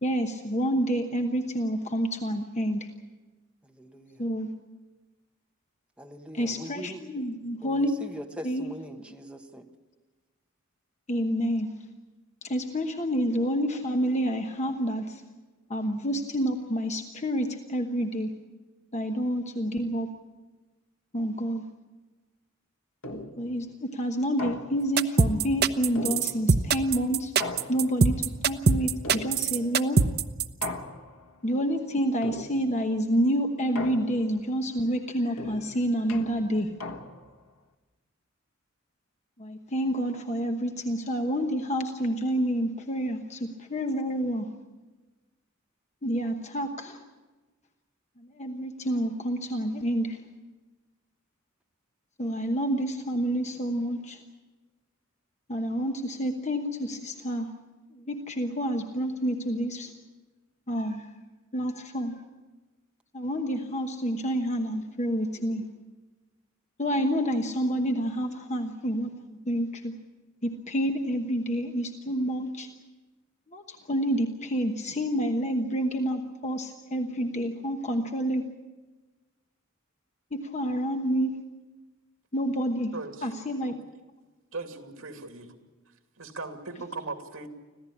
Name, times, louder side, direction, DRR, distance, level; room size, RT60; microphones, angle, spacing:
voice 1, 0.0-2.9 4.2-4.5 6.3-7.9 8.4-8.7 11.1-11.7 12.4-15.2 15.7-18.3 18.9-20.1 21.1-21.6 23.4-27.3 27.7-30.1 31.4-36.7 39.4-44.5 46.0-47.0 48.2-50.2 52.2-54.2 55.5-57.5 57.9-59.9 60.7-61.1 61.5-62.1 63.1-65.6 66.8-69.9 70.4-72.7 73.5-78.5 80.3-81.4 82.3-82.9 83.2-83.7, equal, 35° left, 5 dB, 1.1 m, -28 dB
voice 2, 3.6-4.2 6.0-7.0 7.6-9.6, equal, 5° right, 3 dB, 1.4 m, -42 dB
sound 1, 23.0-23.6 24.4-25.1 26.0-26.7 27.4-28.2 29.0-29.8 30.6-31.3 32.2-32.9 33.8-34.5 35.4-37.4, left 2 dB, 85° left, 1.5 m, -39 dB
sound 2, 25.0-30.7, right 5 dB, 50° right, 0.7 m, -22 dB
voice 3, 82.9-83.3 83.6-83.7 84.5-85.5 86.2-87.5, right 3 dB, 75° right, 5 dB, 2.5 m, -38 dB
25.5 x 15.5 x 8.5 m, 1.2 s
head